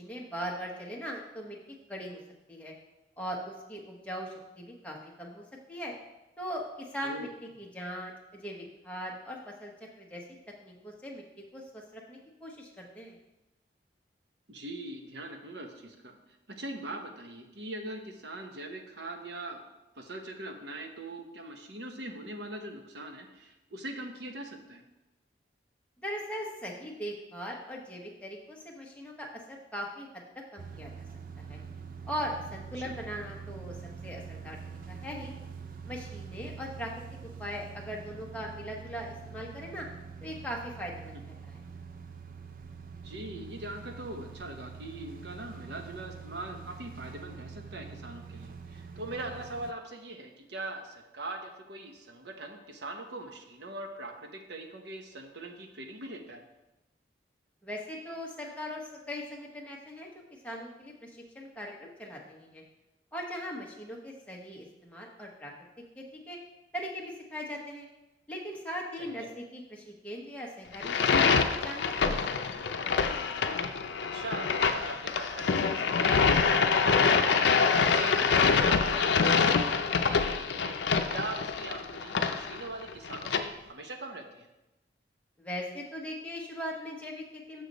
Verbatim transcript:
इन्हें बार बार चले ना तो मिट्टी कड़ी हो सकती है और उसकी उपजाऊ शक्ति भी काफी कम हो सकती है। तो किसान ओह! मिट्टी की जांच, जैविक खाद और फसल चक्र जैसी तकनीकों से मिट्टी को स्वस्थ रखने की कोशिश करते हैं। जी, ध्यान रखूँगा उस चीज़ का। अच्छा एक बात बताइए कि अगर किसान जैविक खाद या फसल चक्र अपनाएँ तो क्या मशीनों से होने वाला जो नुकसान है, उसे कम किया जा सकता है? दरअसल सही देखभाल और जैविक तरीकों से मशीनों का असर काफी हद तक कम किया जा सकता है और अच्छा, संतुलन बनाना तो सबसे असरदार तरीका है ही। मशीनें और प्राकृतिक उपाय अगर दोनों का मिला जुला इस्तेमाल करें ना तो ये काफी फायदेमंद रहता है। जी, ये जानकर तो अच्छा लगा कि इनका ना मिला-जुला इस्तेमाल काफ़ी फ़ायदेमंद रह सकता है किसानों के लिए। तो मेरा अगला सवाल आपसे ये है कि क्या सरकार या फिर कोई संगठन किसानों को मशीनों और प्राकृतिक तरीकों के संतुलन की ट्रेनिंग भी देता है? वैसे तो सरकार और स- कई संगठन ऐसे हैं जो किसानों के लिए प्रशिक्षण कार्यक्रम चलाते ही हैं और जहां मशीनों के सही इस्तेमाल और प्राकृतिक खेती के तरीके भी सिखाए जाते हैं। लेकिन साथ ही सही है। नजदीकी कृषि केंद्र या सहकारी समितियों से भी जानकारी ली जा सकती है। अच्छा, ये तो काफ़ी अच्छा लगा जानकर मुझे। तो मुझे बताइए कि क्या इसकी आमदनी मशीनों वाले किसानों से हमेशा कम रहती है? वैसे तो देखिए शुरुआत में जैविक खेती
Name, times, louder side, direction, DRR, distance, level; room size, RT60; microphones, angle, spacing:
voice 1, 0.0-1.6 1.9-2.2 2.5-2.7 3.2-5.4 5.7-5.9 6.4-7.3 7.6-9.7 10.0-10.2 10.6-11.2 11.5-13.2 26.0-30.1 30.5-31.0 31.4-31.6 32.0-33.8 34.0-34.6 34.9-35.3 35.9-36.9 37.4-39.9 40.2-41.6 57.6-60.1 60.4-62.6 63.1-65.5 66.0-66.4 66.7-67.9 68.3-72.2 72.5-72.7 85.4-87.6, equal, 5° left, -2 dB, 0.9 m, -40 dB
voice 2, 14.5-16.2 16.5-19.6 20.0-24.8 32.7-32.9 43.0-56.4 69.0-69.3 74.1-84.5, right 2 dB, 75° right, 5 dB, 0.9 m, -41 dB
sound 1, 30.6-49.7, right 6 dB, 50° right, 0.4 m, -45 dB
sound 2, 70.7-83.4, left 5 dB, 85° left, 0.5 m, -26 dB
6.6 x 6.4 x 4.0 m, 0.99 s
head